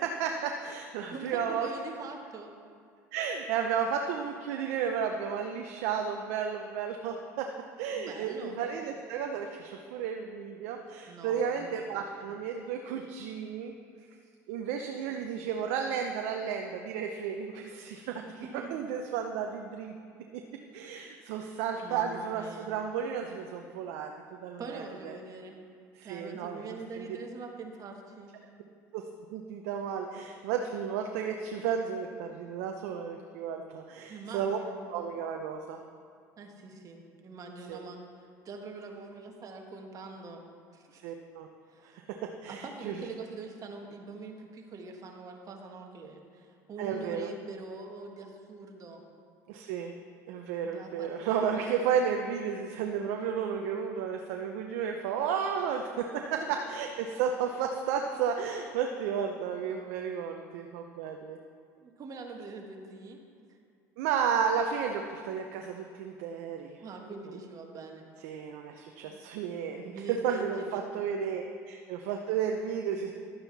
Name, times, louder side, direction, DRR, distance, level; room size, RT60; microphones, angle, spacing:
voice 1, 0.0-1.7 3.1-7.5 7.8-13.7 14.5-20.0 20.3-20.4 20.7-24.1 24.4-25.2 25.9-27.1 28.9-34.6 34.9-35.8 37.7-37.8 41.0-41.5 42.1-43.0 46.8-47.3 49.5-49.9 50.3-61.4 64.0-66.8 68.2-73.1, right 7 dB, 75° right, 3 dB, 0.7 m, -33 dB
voice 2, 1.0-2.5 7.9-8.6 11.1-11.8 18.4-18.8 21.8-22.7 24.6-25.6 26.0-28.3 34.1-34.8 36.4-40.4 40.7-41.0 41.7-42.0 42.5-49.0 50.6-52.0 56.4-56.7 61.8-63.2 63.5-63.6 66.8-68.1 69.0-69.2 69.9-70.9, right 3 dB, 45° right, 2 dB, 1.6 m, -44 dB
12.0 x 8.8 x 4.1 m, 2.3 s
hypercardioid pair, 80°, 9 cm